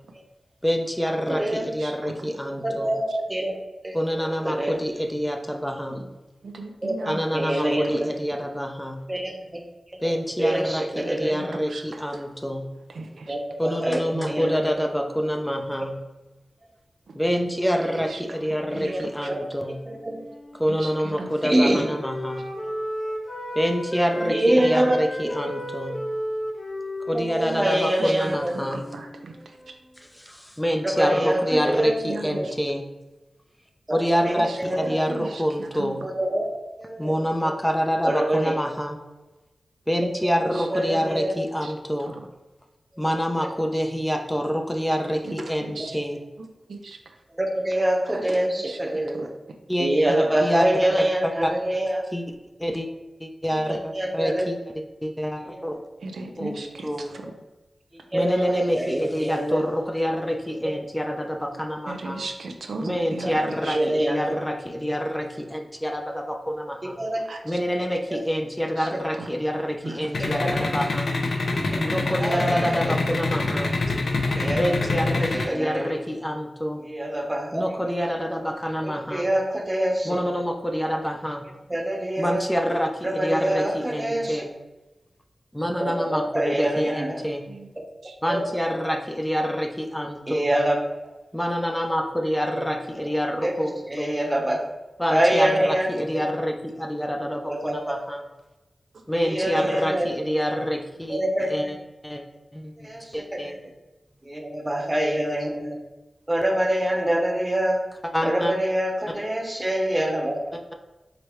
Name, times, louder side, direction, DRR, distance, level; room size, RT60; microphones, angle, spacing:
voice 1, 0.6-2.9 3.9-6.0 7.1-9.1 10.0-12.7 13.6-16.1 17.1-19.8 20.5-22.5 23.6-26.0 27.1-28.8 30.0-32.9 33.9-36.1 37.0-39.0 39.9-42.1 43.0-46.2 49.7-50.6 50.9-51.5 52.1-52.2 52.6-52.9 53.2-54.6 55.0-55.8 56.4-57.1 58.1-62.2 62.8-67.0 67.4-71.1 71.8-73.7 74.5-76.8 77.5-79.3 80.1-81.5 82.2-84.5 85.5-87.5 88.2-90.5 91.3-94.2 95.0-98.2 99.1-101.2 101.5-101.6 102.0-102.2 102.5-103.5 108.1-108.5, equal, 10° left, 3 dB, 0.6 m, -27 dB
voice 2, 1.3-1.7 2.6-3.6 3.8-4.8 5.9-6.0 6.8-7.0 7.3-8.1 9.1-9.6 10.0-11.4 13.3-14.0 14.3-14.7 17.8-18.1 18.7-19.4 19.9-20.3 21.4-21.9 23.4-23.6 24.3-25.0 25.2-25.3 25.9-26.0 27.1-28.6 30.8-32.5 33.9-35.1 36.0-37.1 38.0-38.5 40.4-41.4 47.4-49.3 49.8-52.0 53.5-54.5 55.5-55.8 58.1-59.6 63.2-63.3 63.7-64.3 66.8-67.2 68.1-68.2 68.9-69.0 70.2-70.6 71.7-71.8 72.2-72.8 74.4-74.6 75.3-75.9 76.8-77.6 78.8-80.2 81.7-82.4 83.0-84.4 85.8-87.2 88.3-88.5 90.3-90.8 93.4-94.6 95.1-95.9 96.1-96.2 97.5-98.0 99.2-100.1 101.1-101.7 102.8-103.6 104.2-105.8 106.3-107.8 108.2-110.4, right 1 dB, 20° right, 2 dB, 0.9 m, -25 dB
voice 3, 1.8-2.2 6.4-7.6 7.9-8.0 11.0-11.1 11.3-12.2 12.9-13.4 14.1-14.3 17.1-17.2 18.1-18.2 18.7-19.3 20.7-21.5 24.2-24.7 28.0-29.4 29.7-29.8 32.1-32.5 34.5-36.0 40.5-40.7 41.6-41.7 42.0-42.2 45.2-46.0 46.4-47.0 48.1-48.4 48.6-48.8 49.1-49.3 56.0-57.3 61.9-63.8 67.3-67.6 68.8-68.9 69.2-69.3 69.8-70.1 87.5-87.7 88.0-88.2, right 3 dB, 85° right, 4 dB, 0.4 m, -38 dB
Wind instrument woodwind instrument, 19.4-24.3 24.6-29.9, left 1 dB, 50° left, 1.3 m, -34 dB
sound 1, 70.1-75.4, left 3 dB, 75° left, 0.6 m, -25 dB
4.9 x 3.0 x 3.1 m, 1.1 s
cardioid pair, 45°, 0 cm